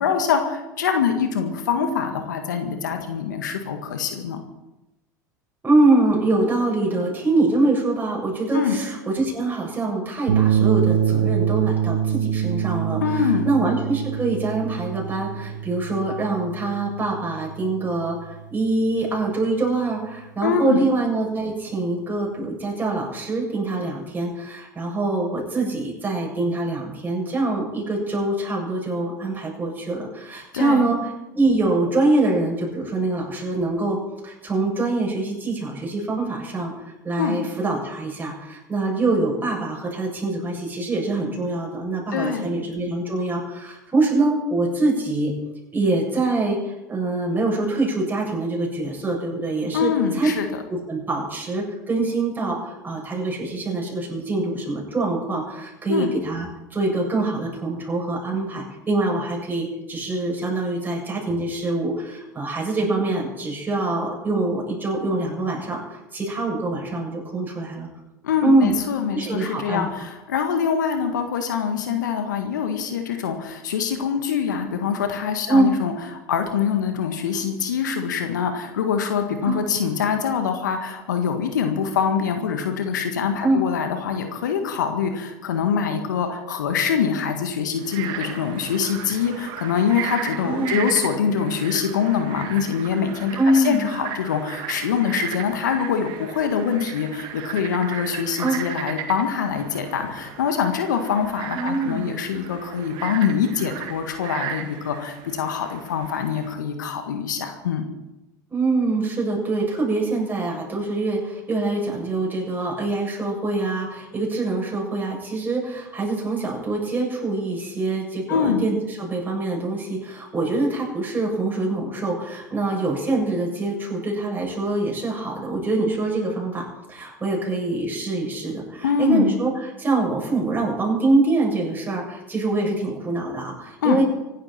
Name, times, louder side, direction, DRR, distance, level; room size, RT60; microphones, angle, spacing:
voice 1, 0.0-4.4 8.5-8.8 13.0-13.5 20.4-20.9 30.5-30.9 37.2-37.4 42.1-42.5 49.7-50.5 55.9-56.1 68.2-107.8 118.3-118.7 128.8-129.4 133.8-134.0, left 7 dB, 75° left, 6 dB, 1.7 m, -24 dB
voice 2, 5.6-34.0 34.2-36.7 37.0-45.3 45.7-50.3 50.7-67.9 68.4-68.8 69.1-69.9 75.5-75.7 79.4-79.6 83.4-83.6 90.4-91.0 93.4-93.9 98.4-98.6 101.5-102.1 108.5-134.0, right 2 dB, 20° right, -2 dB, 7.4 m, -24 dB
sound 1, 10.3-18.8, right 8 dB, 75° right, 1.7 m, -25 dB
Frog, 87.8-106.5, right 9 dB, 50° right, 1.9 m, -36 dB
25.5 x 11.5 x 4.4 m, 1.0 s
figure-of-eight pair, 75°, 10 cm